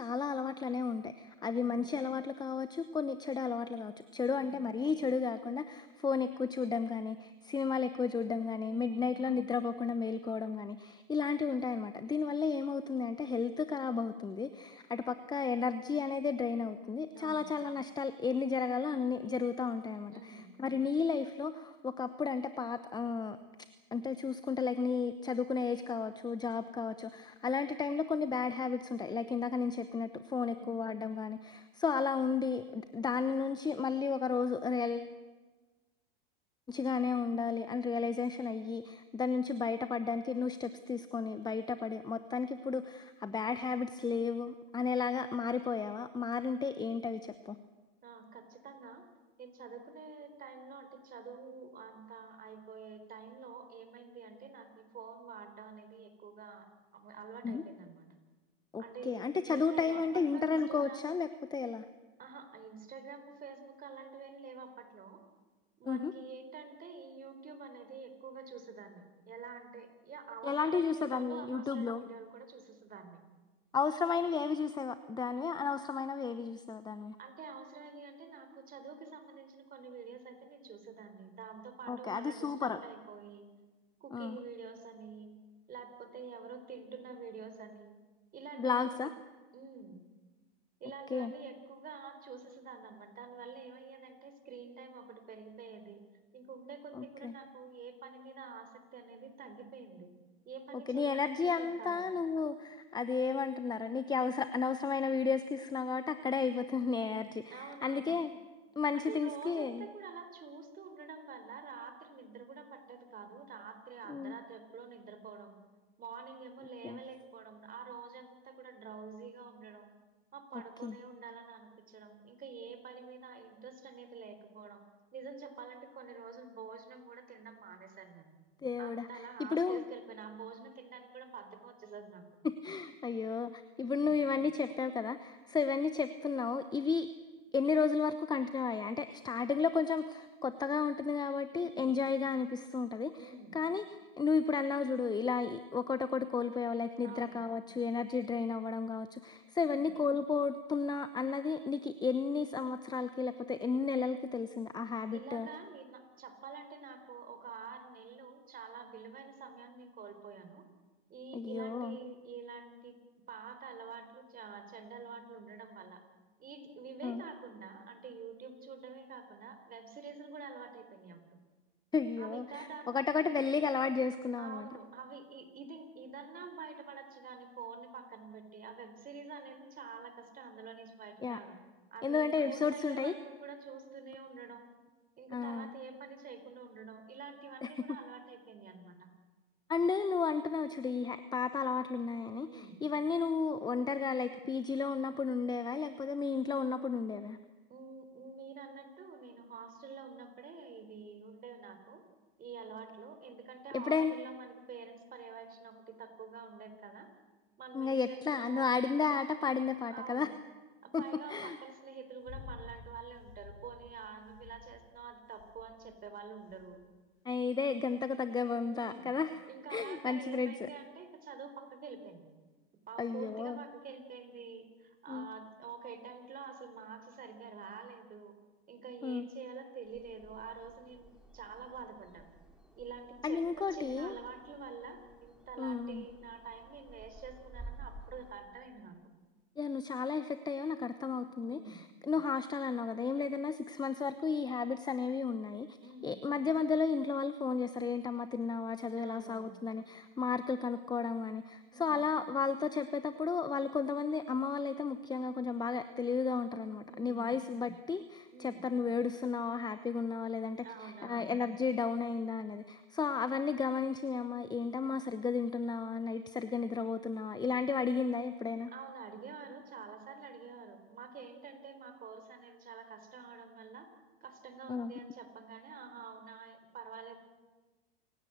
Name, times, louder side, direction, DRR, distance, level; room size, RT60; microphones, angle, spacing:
voice 1, 0.0-23.4 23.9-35.1 36.7-47.6 57.4-57.6 58.7-61.8 65.9-66.1 70.4-72.0 73.7-77.2 81.9-82.8 84.1-84.4 88.6-89.1 91.1-91.3 96.9-97.3 100.9-108.3 108.8-109.9 114.1-114.4 116.8-117.0 120.8-120.9 128.6-129.8 132.4-137.1 137.5-155.5 161.3-162.0 167.0-167.2 171.9-174.7 181.2-181.4 182.0-183.1 185.3-185.7 187.6-187.7 189.7-197.4 203.7-204.2 207.7-210.3 210.9-211.0 211.3-211.6 217.2-219.4 219.7-220.7 223.0-223.6 225.1-225.3 229.0-229.3 233.2-234.2 235.6-236.0 239.6-245.7 246.0-268.7 274.7-274.9, left 5 dB, 15° left, 12 dB, 0.9 m, -33 dB
voice 2, 1.5-1.8 4.3-4.7 8.7-9.1 17.1-17.5 20.1-20.5 30.4-30.7 48.0-49.0 49.4-58.1 58.8-61.1 62.2-65.2 65.8-73.2 77.2-83.5 84.0-85.3 85.7-88.0 88.3-89.1 89.5-90.0 90.8-96.0 96.3-100.1 100.5-102.0 107.5-108.2 108.9-115.6 116.0-119.9 120.3-124.8 125.1-128.3 128.8-132.2 133.8-134.1 141.5-141.9 143.2-143.5 147.0-147.4 149.6-149.9 155.1-160.6 161.1-162.9 163.3-166.0 166.4-171.2 172.2-173.0 174.4-181.6 181.9-184.7 185.2-189.0 192.4-192.8 197.7-202.0 202.4-207.1 207.6-208.8 209.9-210.3 210.8-216.8 218.6-219.1 219.5-222.3 222.9-228.3 228.7-231.1 231.3-232.3 232.8-239.0 241.5-241.8 245.8-246.2 249.0-249.6 251.7-252.0 256.9-257.3 258.3-258.6 260.6-261.3 268.7-273.9 274.2-277.2, right 5 dB, 30° right, 8 dB, 4.1 m, -48 dB
sound 1, 212.2-212.7 213.1-213.7 214.3-214.9 215.4-215.8 216.5-216.8 217.5-217.9 218.8-218.9, left 6 dB, 75° left, 7.3 m, -50 dB
Birds & traffic, 229.8-238.4, right 3 dB, 5° right, 4.1 m, -53 dB
27.5 x 17.0 x 8.0 m, 1.3 s
hypercardioid pair, 105°, 30 cm